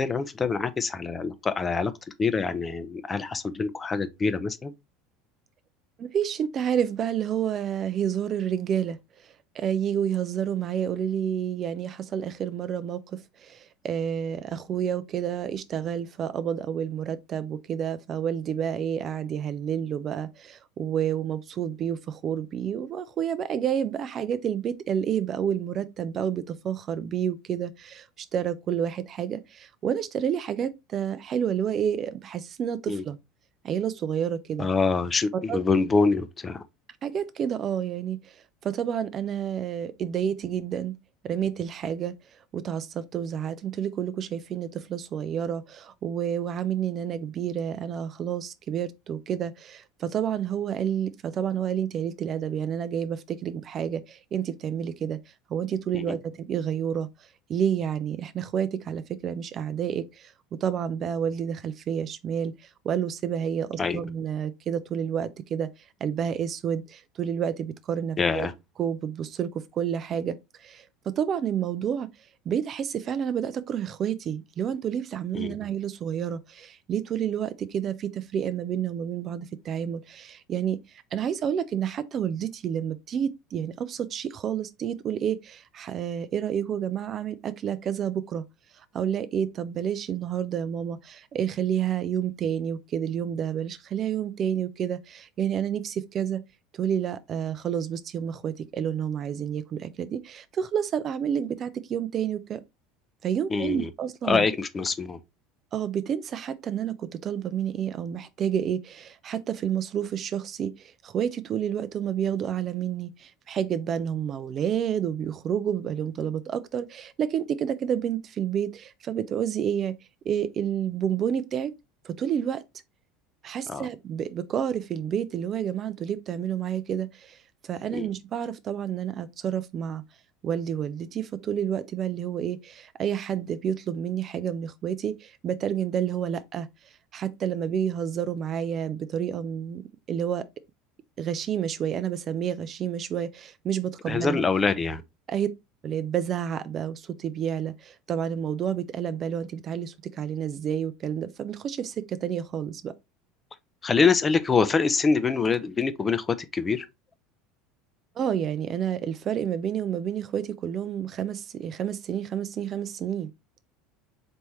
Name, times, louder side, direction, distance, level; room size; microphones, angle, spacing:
voice 1, 0.0-1.9 2.2-4.7 32.9-33.0 34.6-36.6 55.9-56.2 63.8-64.0 68.2-68.5 75.3-75.5 103.5-103.9 104.2-105.2 123.7-123.9 127.9-128.1 144.1-145.0 153.8-156.9, left 4 dB, 25° left, 0.6 m, -25 dB
voice 2, 6.0-33.2 33.6-34.7 35.3-35.6 37.0-40.9 41.2-42.1 42.5-55.2 55.5-60.3 60.6-65.7 66.0-68.5 68.8-70.9 71.2-72.1 72.5-80.8 81.1-88.4 88.7-96.4 96.7-102.6 103.2-104.5 105.7-119.9 120.2-121.7 122.0-122.6 123.4-127.4 127.6-130.0 130.4-136.7 137.1-139.8 140.1-140.4 141.2-144.4 145.3-145.5 145.8-152.9 158.2-163.3, right 9 dB, 40° right, 0.5 m, -29 dB
4.2 x 3.4 x 3.0 m
hypercardioid pair, 85°, 0 cm